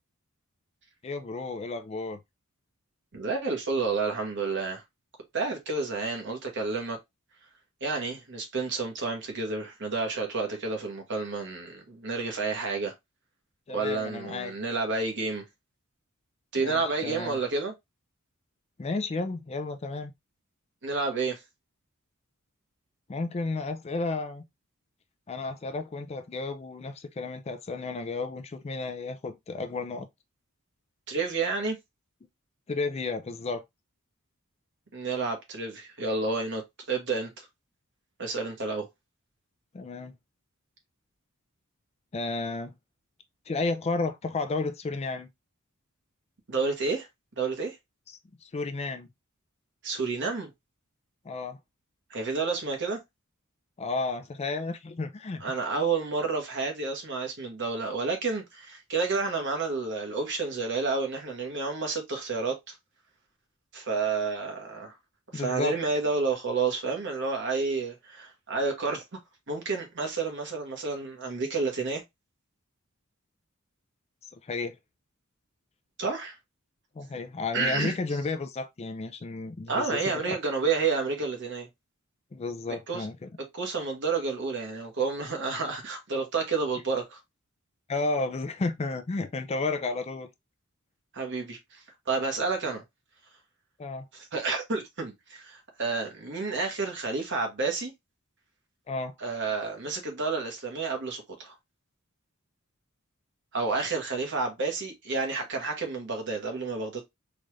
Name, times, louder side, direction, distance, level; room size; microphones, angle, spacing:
voice 1, 1.0-2.2 13.7-14.5 16.6-17.4 18.8-20.1 23.1-24.4 25.3-30.1 32.7-33.6 39.7-40.1 42.1-42.7 43.5-45.3 48.4-49.1 51.3-51.6 53.8-55.4 65.3-65.8 74.4-74.8 77.0-80.4 82.3-83.3 87.9-90.3 93.8-94.1 98.9-99.1, left 3 dB, 30° left, 0.4 m, -32 dB
voice 2, 3.1-4.8 5.3-7.0 7.8-12.9 13.7-15.4 16.5-17.7 20.8-21.4 31.1-31.8 34.9-36.6 36.9-37.4 38.2-38.9 46.5-47.1 47.4-47.8 49.8-50.5 52.1-53.0 55.4-62.6 63.7-64.9 65.3-69.0 69.5-72.0 76.0-76.4 77.5-77.9 79.7-81.7 82.9-83.1 83.5-87.2 91.1-91.8 92.1-92.8 94.1-97.9 99.2-101.5 103.5-107.0, right 4 dB, 60° right, 1.3 m, -30 dB
3.9 x 2.5 x 3.1 m
head